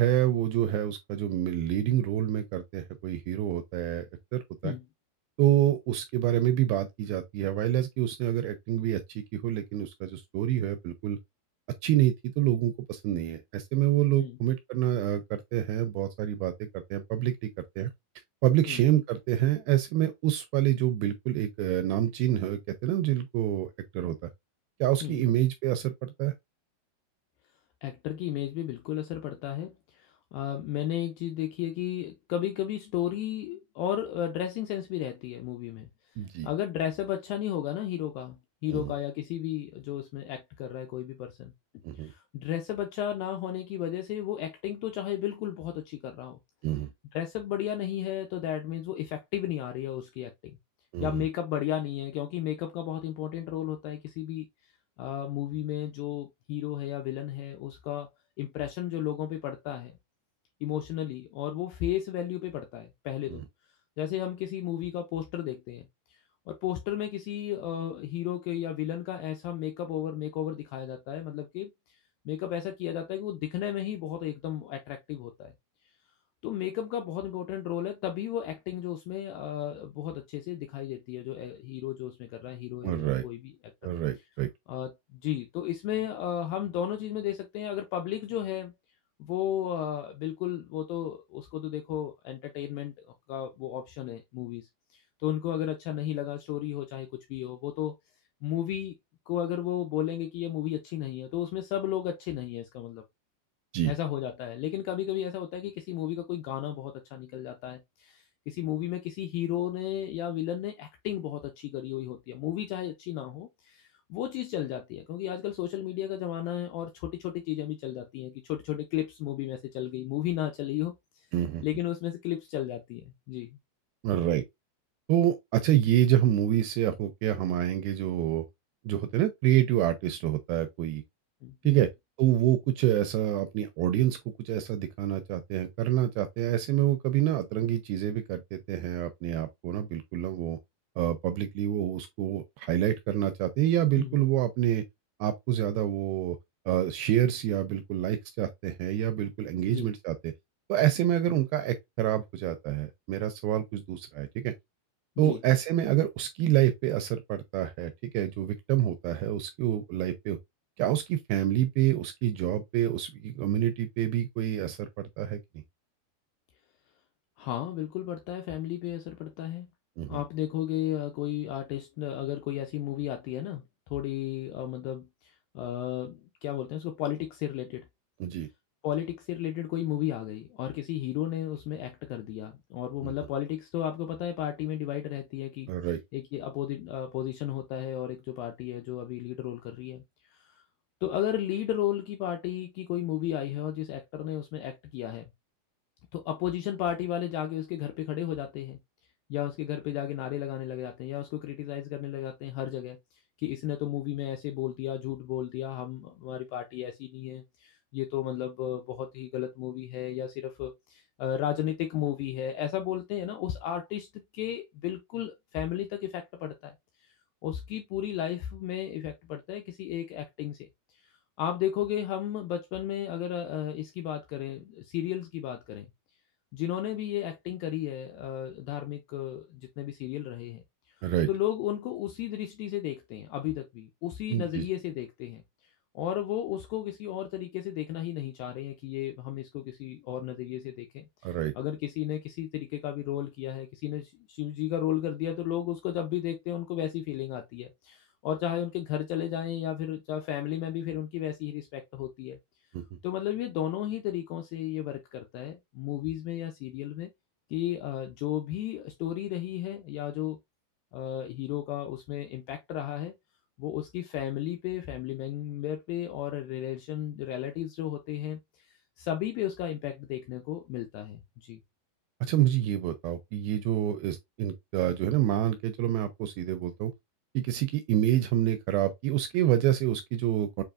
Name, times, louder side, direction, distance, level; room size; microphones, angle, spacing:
voice 1, 0.0-4.1 4.3-4.7 5.4-9.0 9.3-11.2 11.8-17.5 17.8-17.9 18.4-24.2 24.8-26.3 36.2-36.5 38.7-38.9 41.8-42.1 46.6-46.9 50.9-51.2 63.3-63.4 82.8-83.2 83.8-84.5 103.7-103.9 121.3-121.6 124.0-124.4 125.1-128.5 128.9-131.0 131.6-131.9 132.2-134.2 134.5-140.6 141.0-144.8 145.2-146.4 146.7-150.3 150.7-154.5 155.2-160.4 160.8-165.4 170.0-170.2 178.2-178.5 183.0-183.1 185.7-186.0 231.0-231.3 234.3-234.7 241.2-241.5 252.7-252.8 272.2-276.9 277.4-280.6, right 12 dB, 85° right, 2.2 m, -27 dB
voice 2, 27.8-35.9 36.4-41.5 42.0-46.4 47.1-50.6 51.0-54.5 55.0-58.1 58.4-59.9 60.6-63.4 64.0-65.9 66.5-71.7 72.3-75.5 76.4-83.5 84.7-88.7 89.2-97.9 98.4-98.9 99.3-103.0 103.8-120.9 121.6-123.6 131.4-131.8 144.0-144.2 149.7-149.9 151.3-151.4 155.2-155.4 167.4-169.7 170.1-173.6 173.9-177.9 178.8-185.7 186.1-190.0 190.3-190.5 191.0-195.3 196.1-198.8 199.3-203.0 203.4-216.8 217.4-220.7 221.4-225.9 226.5-230.6 231.3-235.4 236.0-252.4 253.0-257.1 257.5-260.4 260.9-263.1 263.6-268.4 268.7-271.6, left 12 dB, 85° left, 2.0 m, -33 dB
6.9 x 2.8 x 2.4 m
omnidirectional pair, 4.7 m